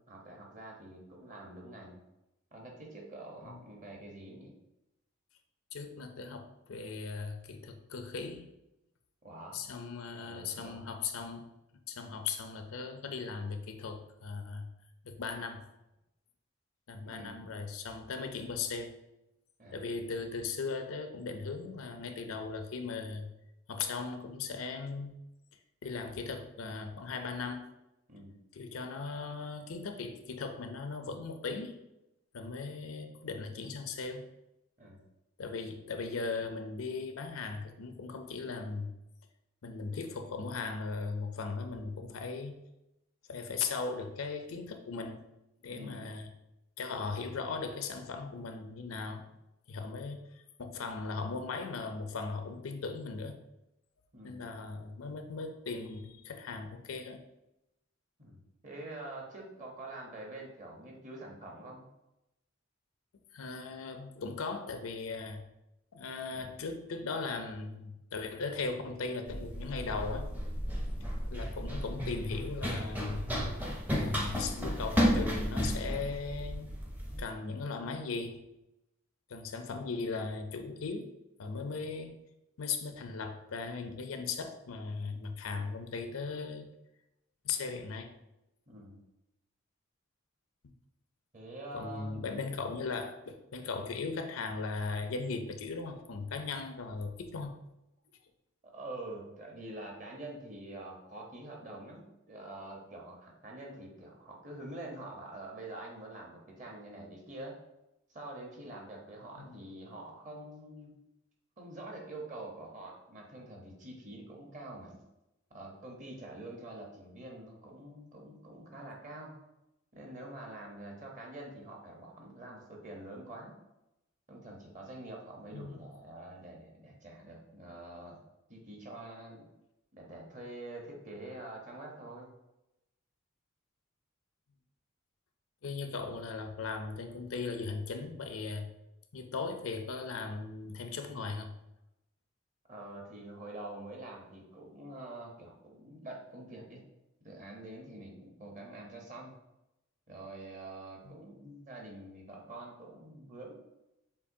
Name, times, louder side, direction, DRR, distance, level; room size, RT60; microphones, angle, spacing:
voice 1, 0.1-2.0 2.5-4.5 9.2-9.6 10.2-10.8 17.0-17.4 19.6-19.9 28.1-28.3 34.8-35.0 45.7-46.0 54.1-54.4 58.2-58.4 58.6-61.8 70.9-71.1 88.7-89.0 91.3-92.1 98.7-107.5 108.1-110.9 111.6-115.0 115.5-119.3 119.9-123.6 124.3-128.2 128.5-129.4 129.9-132.3 142.7-146.8 147.2-149.3 150.1-153.6, right 1 dB, 35° right, -1 dB, 0.9 m, -46 dB
voice 2, 5.7-8.5 9.5-11.5 11.9-14.7 15.0-15.7 16.9-19.0 19.7-23.3 23.7-25.1 25.8-27.7 28.5-31.8 32.3-34.3 35.4-38.9 39.6-42.6 43.3-45.2 45.6-46.3 46.8-49.3 49.7-53.4 54.2-57.2 63.3-65.4 65.9-70.3 71.3-73.2 73.9-76.7 77.2-78.4 79.3-81.1 81.4-82.2 82.6-86.7 87.4-88.1 91.7-97.5 109.4-109.6 125.5-125.7 135.6-138.7 139.1-141.5, left 4 dB, 90° left, 6 dB, 0.5 m, -38 dB
Run, 69.3-77.2, equal, 10° right, 0.5 m, -33 dB
6.8 x 2.6 x 2.7 m, 0.91 s
head